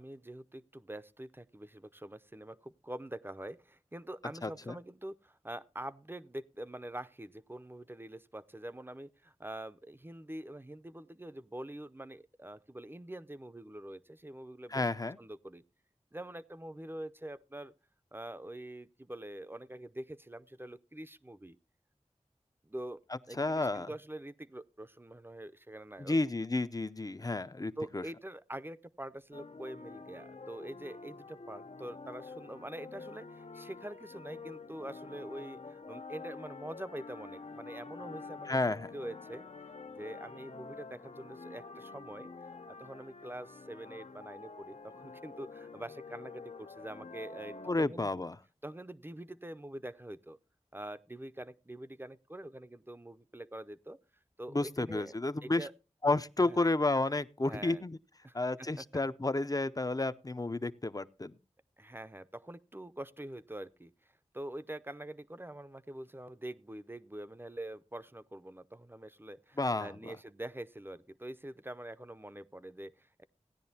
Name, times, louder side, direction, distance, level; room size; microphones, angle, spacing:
voice 1, 0.0-14.8 15.2-15.6 16.1-17.7 18.1-21.6 22.6-23.0 23.3-26.2 27.8-38.6 38.9-39.4 39.9-42.3 42.7-48.1 48.6-50.4 50.7-54.0 54.4-55.1 55.4-55.7 56.5-56.6 57.4-57.8 58.2-58.8 61.8-73.2, right 1 dB, 20° right, 0.6 m, -45 dB
voice 2, 4.4-4.8 14.7-15.2 23.3-23.9 26.0-28.0 38.5-38.9 47.7-48.4 54.5-55.7 56.0-58.0 58.3-61.4 69.6-70.1, left 2 dB, 30° left, 0.5 m, -31 dB
sound 1, 29.3-47.8, left 4 dB, 65° left, 0.7 m, -48 dB
16.5 x 10.0 x 2.8 m
wide cardioid pair, 45°, 12 cm